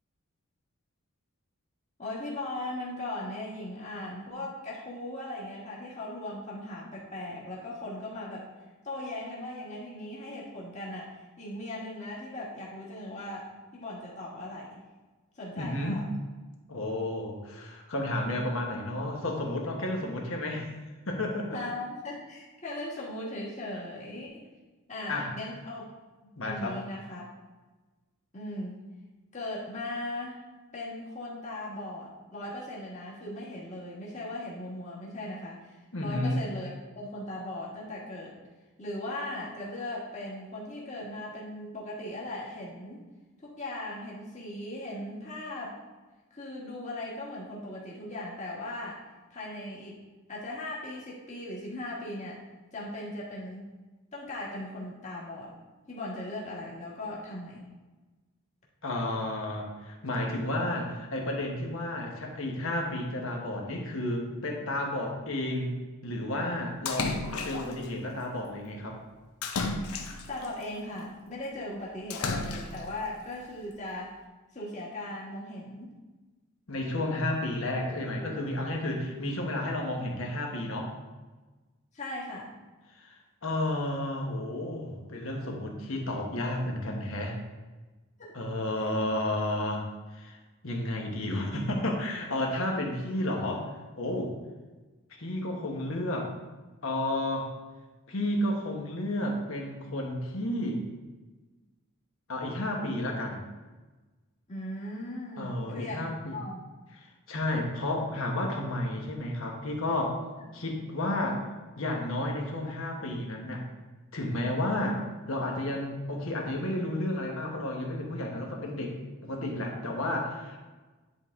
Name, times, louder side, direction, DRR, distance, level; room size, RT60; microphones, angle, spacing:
voice 1, 2.0-8.5 8.8-14.8 15.3-16.0 21.5-24.5 24.9-25.9 26.2-27.2 28.3-28.8 29.3-30.4 30.7-36.7 36.9-38.4 38.8-43.0 43.4-45.8 46.3-49.0 49.3-50.0 50.3-52.4 52.7-53.7 54.1-55.5 55.9-57.6 70.3-74.2 74.5-75.9 81.9-82.6 88.2-88.3 88.8-88.9 104.5-106.7, left 1 dB, 30° left, -5 dB, 1.7 m, -38 dB
voice 2, 15.6-16.0 16.7-20.8 21.1-21.6 25.1-25.3 26.4-26.8 35.9-36.4 58.8-65.7 66.0-69.0 76.7-80.9 82.9-87.4 88.3-90.4 90.6-93.7 94.0-94.4 95.1-96.3 96.8-97.5 98.1-100.8 102.3-103.4 105.4-106.4 107.0-110.2 110.5-111.4 111.8-113.6 114.1-115.0 115.3-119.0 119.2-120.6, left 1 dB, 65° left, 0 dB, 1.3 m, -32 dB
Splash splatter, 66.9-67.9 69.4-70.5 72.1-72.9, left 3 dB, 80° left, 0.7 m, -32 dB
10.5 x 3.7 x 3.7 m, 1.2 s
head